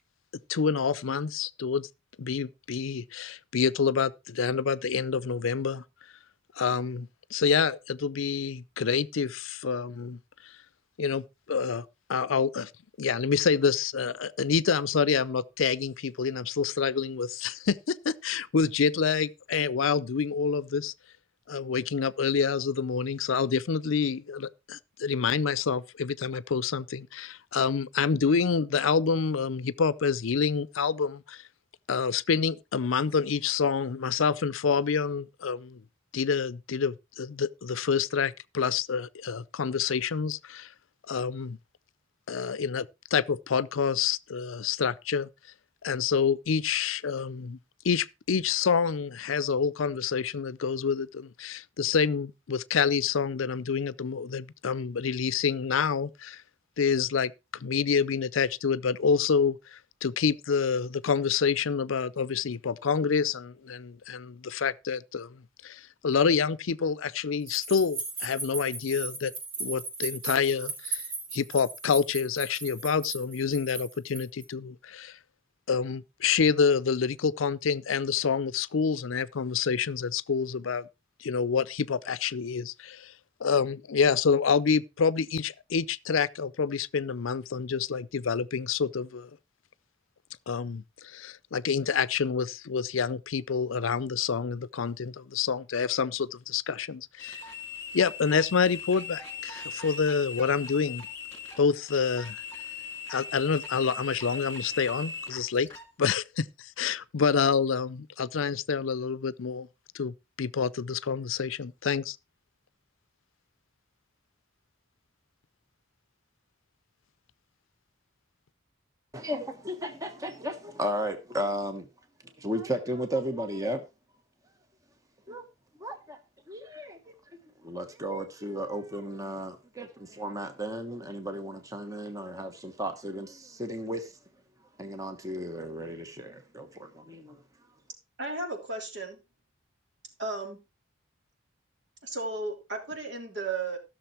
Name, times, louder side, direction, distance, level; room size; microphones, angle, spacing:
voice 1, 0.5-1.9 2.2-5.8 6.6-10.6 11.0-12.7 13.0-20.9 21.5-31.4 31.9-35.8 36.1-40.7 41.1-41.6 42.3-45.3 45.8-47.6 47.8-56.4 56.8-69.3 69.6-71.0 71.3-75.2 75.7-80.9 81.2-83.1 83.4-89.3 90.5-97.4 97.9-101.1 101.6-102.4 103.1-105.7 106.0-109.7 109.9-112.2, left 6 dB, 85° left, 0.5 m, -27 dB
sound 1, 67.5-74.4, right 3 dB, 75° right, 5.4 m, -37 dB
sound 2, 97.2-105.9, left 5 dB, 15° left, 2.0 m, -40 dB
voice 2, 119.1-121.9 122.4-123.8 125.3-125.4 125.8-126.2 126.5-127.0 127.6-134.1 134.8-137.4, equal, 15° right, 1.2 m, -34 dB
voice 3, 138.2-139.2 140.2-140.6 142.0-143.8, right 3 dB, 60° right, 3.3 m, -34 dB
15.0 x 6.6 x 4.4 m
head